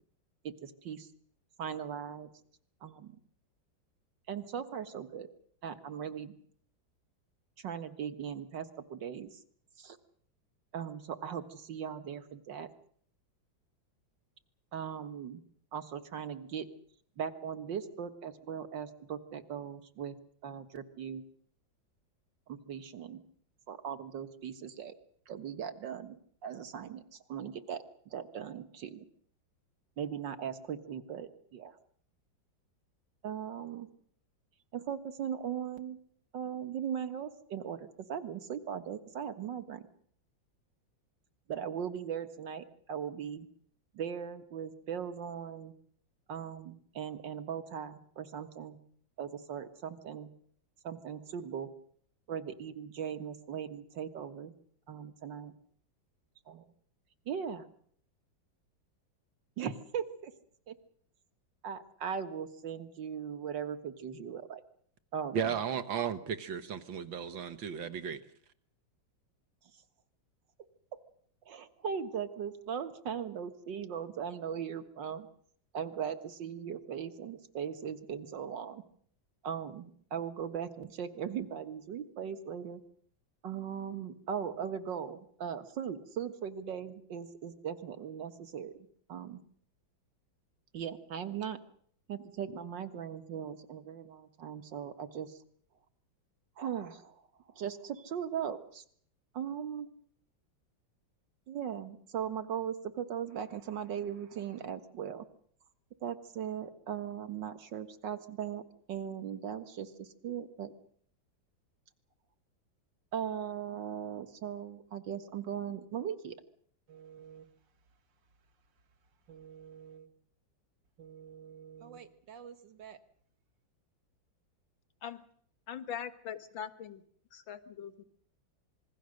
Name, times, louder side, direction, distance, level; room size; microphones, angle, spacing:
voice 1, 0.4-1.1 1.6-2.3 2.8-3.1 4.3-5.3 5.6-6.3 7.6-9.4 9.8-10.0 10.7-12.7 14.7-15.4 15.7-16.7 17.2-20.2 20.4-21.2 22.5-23.2 23.7-25.0 25.3-29.1 30.0-31.8 33.2-33.9 34.7-36.0 36.3-39.9 41.5-43.5 43.9-45.7 46.3-48.8 49.2-50.3 50.8-51.7 52.3-54.5 54.9-55.5 56.5-56.6 57.3-57.7 59.6-60.3 60.7-60.8 61.6-64.6 65.1-65.6 65.9-66.1 71.5-75.3 75.7-78.8 79.4-82.8 83.4-88.7 89.1-89.4 90.7-91.6 92.1-95.4 96.6-97.2 97.6-98.8 99.3-99.9 101.5-105.2 106.0-108.6 108.9-110.7 113.1-116.4 116.9-117.5 119.3-120.1 121.0-123.0, right 8 dB, 70° right, 2.2 m, -39 dB
voice 2, 65.3-68.2, right 7 dB, 85° right, 2.3 m, -35 dB
voice 3, 125.7-127.0 127.3-128.0, left 8 dB, 90° left, 2.2 m, -41 dB
26.5 x 21.0 x 6.6 m
omnidirectional pair, 2.1 m